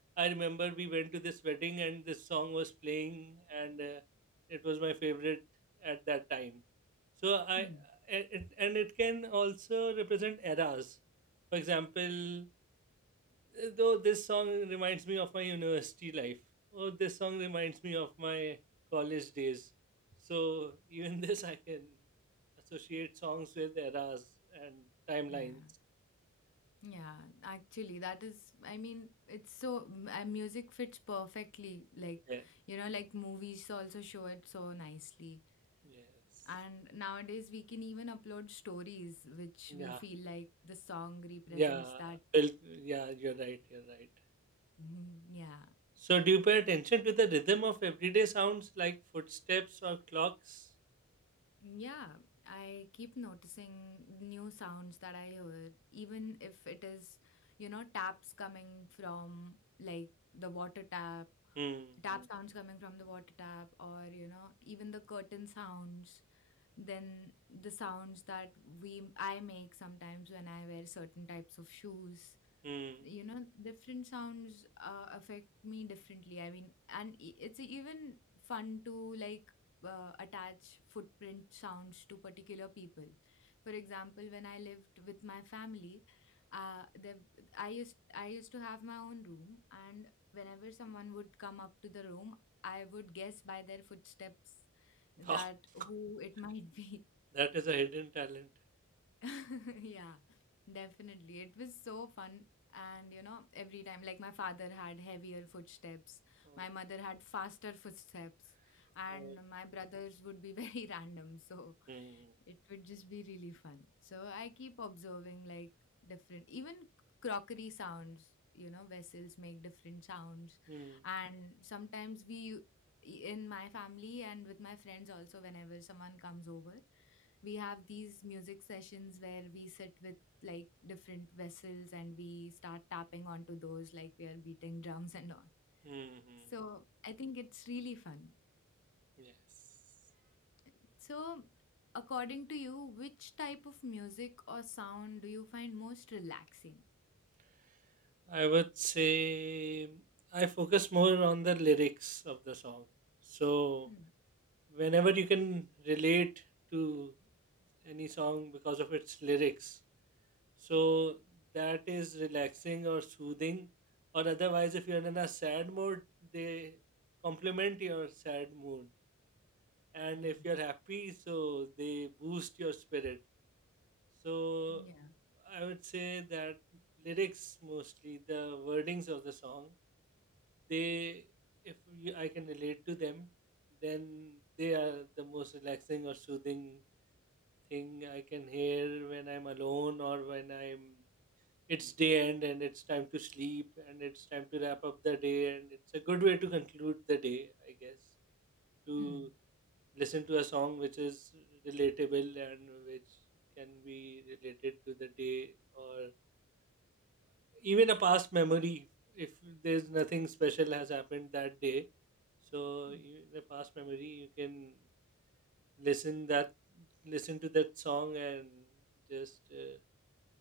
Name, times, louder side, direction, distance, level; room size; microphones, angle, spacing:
voice 1, 0.2-4.0 4.5-5.4 5.8-6.6 7.2-7.7 8.1-10.9 11.5-12.5 13.5-16.4 16.7-18.6 18.9-19.7 20.3-21.9 22.7-24.2 24.5-24.8 25.1-25.6 32.3-32.4 35.9-36.0 39.7-40.0 41.5-44.1 46.0-50.6 61.6-62.0 72.6-73.0 95.3-95.4 97.4-98.5 106.5-106.6 109.1-109.3 111.9-112.3 120.7-121.0 135.8-136.4 139.2-139.3 148.3-150.0 150.3-152.8 153.3-153.9 154.7-156.3 156.7-157.1 157.9-159.8 160.7-161.2 161.5-163.7 164.1-166.0 166.3-166.8 167.2-168.9 169.9-173.2 174.2-174.9 175.5-176.5 177.0-179.7 180.7-181.2 181.7-183.3 183.8-186.8 187.7-190.9 191.7-198.0 198.9-199.3 200.0-203.0 203.6-206.1 207.6-208.9 209.2-211.8 212.5-214.7 215.8-216.5 217.0-218.6 219.1-219.8, right 4 dB, 40° right, 0.6 m, -35 dB
voice 2, 25.3-25.7 26.8-35.4 36.5-42.2 44.8-45.7 51.6-61.3 62.0-66.2 66.8-72.3 73.0-78.2 78.5-79.4 79.8-92.3 92.6-94.3 94.8-97.0 99.2-100.4 100.7-102.4 102.7-108.3 108.7-115.7 116.0-116.9 117.2-118.3 118.5-122.6 123.0-130.1 130.4-135.5 136.5-138.3 141.0-141.5 141.9-146.8 153.9-154.1 170.1-170.5 174.7-175.1 199.0-199.3 212.9-213.0, left 4 dB, 60° left, 0.7 m, -46 dB
7.9 x 6.0 x 2.4 m
head